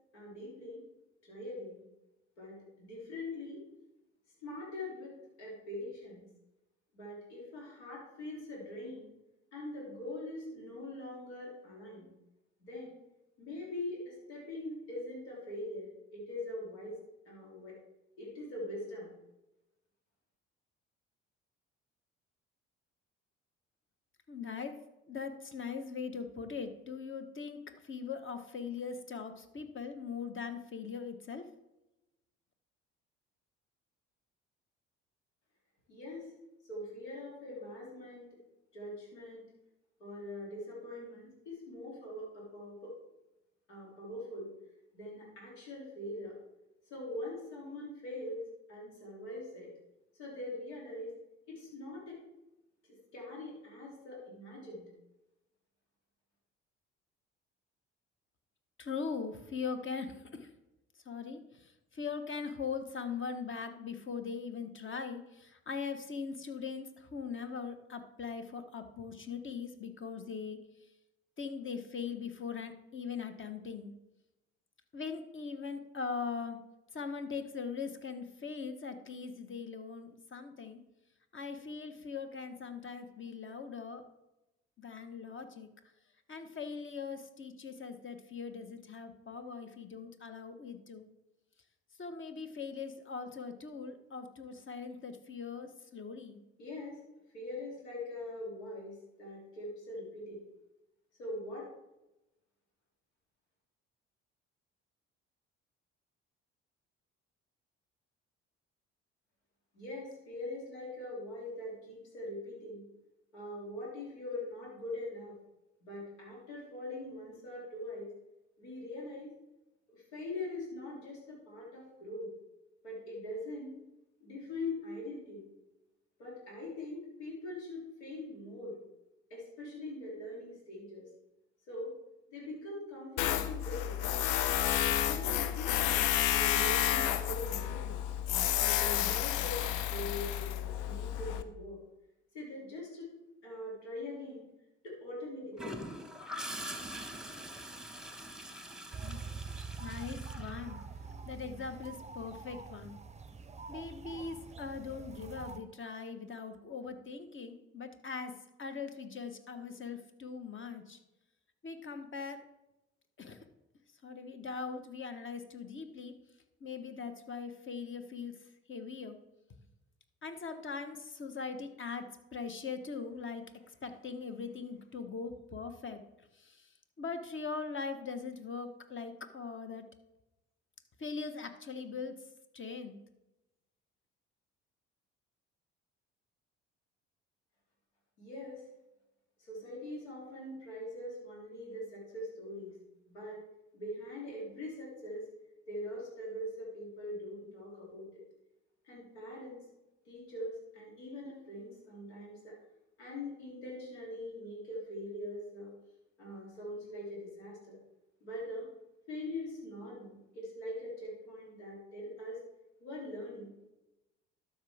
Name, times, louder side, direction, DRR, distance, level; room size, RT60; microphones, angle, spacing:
voice 1, 0.1-0.8 1.2-1.8 2.4-3.6 4.4-5.1 5.4-6.3 6.9-9.1 9.5-12.1 12.6-12.9 13.4-17.0 17.2-17.8 18.2-19.1 35.9-36.3 36.7-38.4 38.7-39.4 40.0-42.9 43.7-44.5 44.9-46.4 46.8-49.7 50.2-51.1 51.5-52.2 52.9-54.9 96.6-97.0 97.3-100.4 101.2-101.7 109.7-112.8 113.3-115.4 115.8-118.1 118.6-119.3 119.9-122.3 122.8-123.8 124.2-125.5 126.2-128.8 129.3-131.1 131.7-132.0 132.3-134.0 134.6-136.0 136.3-138.1 138.5-141.8 142.3-143.1 143.4-144.4 144.8-145.8 188.2-188.7 189.4-192.8 193.1-193.4 193.7-195.3 195.7-198.2 198.8-199.7 200.1-202.6 203.0-205.7 206.2-207.8 208.2-208.7 209.1-212.4 212.8-213.7, left 1 dB, 85° left, -3 dB, 3.1 m, -42 dB
voice 2, 24.3-24.8 25.1-31.4 58.8-60.5 61.0-70.6 71.4-73.9 74.9-76.6 76.9-80.8 81.3-84.0 84.8-85.7 86.3-91.1 92.0-96.4 149.0-149.2 149.8-150.8 151.3-153.0 153.7-161.0 161.6-162.4 163.2-163.4 164.0-166.1 166.6-168.3 168.7-169.2 170.2-173.5 173.8-176.0 176.4-176.7 177.0-179.9 181.0-182.1 182.5-183.0, left 5 dB, 35° left, 8 dB, 1.3 m, -41 dB
Tools, 133.2-141.4, left 12 dB, 65° left, 0.7 m, -31 dB
Gurgling / Toilet flush, 145.6-151.3 153.3-153.6, equal, ahead, 1.3 m, -44 dB
sound 1, 148.9-155.6, right 5 dB, 20° right, 0.6 m, -45 dB
12.5 x 6.0 x 3.5 m, 0.93 s
hypercardioid pair, 55°, 33 cm